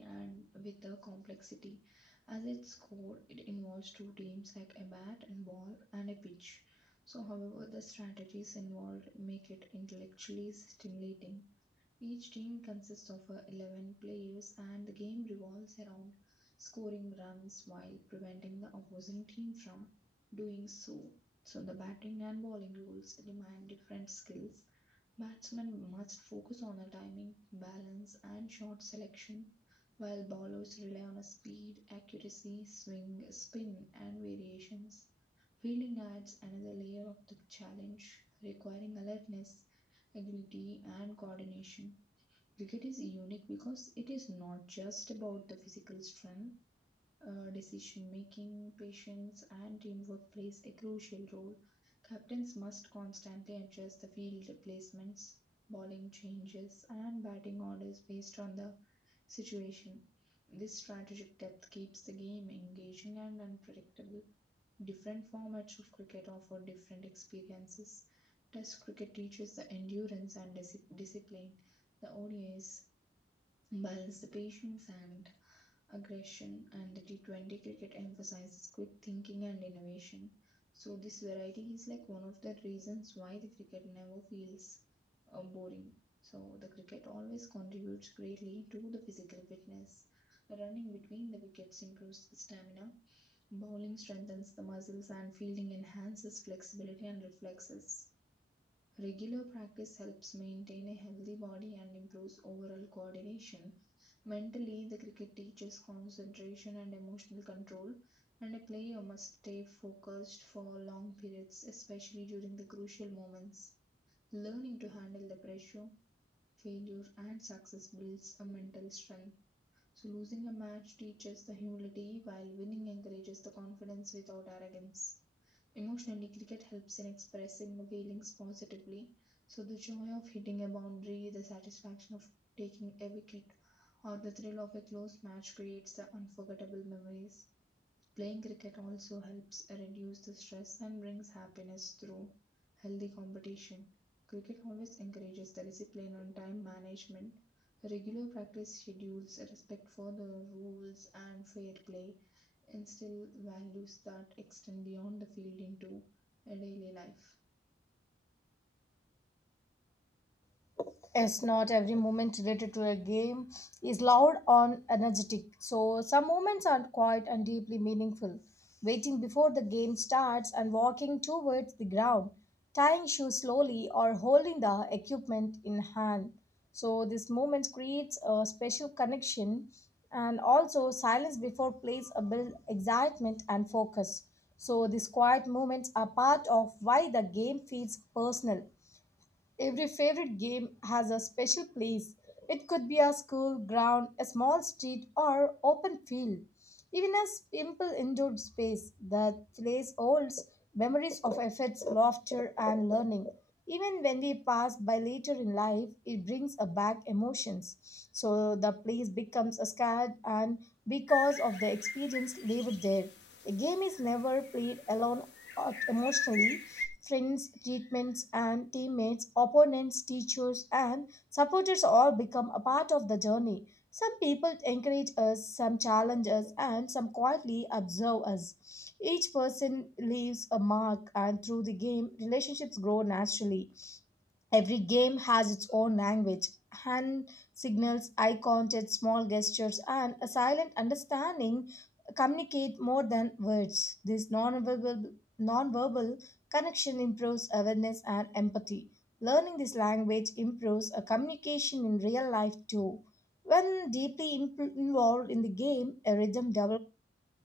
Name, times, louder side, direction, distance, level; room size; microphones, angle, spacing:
voice 1, 0.0-11.5 12.0-19.9 20.3-21.1 21.4-35.0 35.6-41.9 42.3-46.5 47.2-55.4 55.7-58.8 59.0-64.3 64.8-72.8 73.7-84.8 85.3-86.0 86.2-98.0 98.9-113.7 114.3-115.9 116.6-119.3 119.7-125.1 125.4-132.3 132.6-137.4 138.2-142.3 142.8-143.9 144.3-147.3 147.8-156.1 156.5-157.3, equal, ahead, 2.3 m, -48 dB
voice 2, 160.8-168.4 168.8-172.3 172.7-176.3 176.7-179.6 180.1-184.2 184.6-188.6 189.6-192.1 192.5-196.4 196.9-200.4 200.7-203.3 203.7-210.6 210.9-213.1 213.4-215.3 215.6-221.0 221.3-223.6 223.9-234.0 234.5-245.1 245.4-248.8 249.2-253.0 253.4-256.8, left 2 dB, 15° left, 0.7 m, -31 dB
sound 1, 211.1-213.0 213.3-213.4 213.9-214.8 215.4-216.9, left 5 dB, 70° left, 1.3 m, -37 dB
17.5 x 8.4 x 2.7 m
head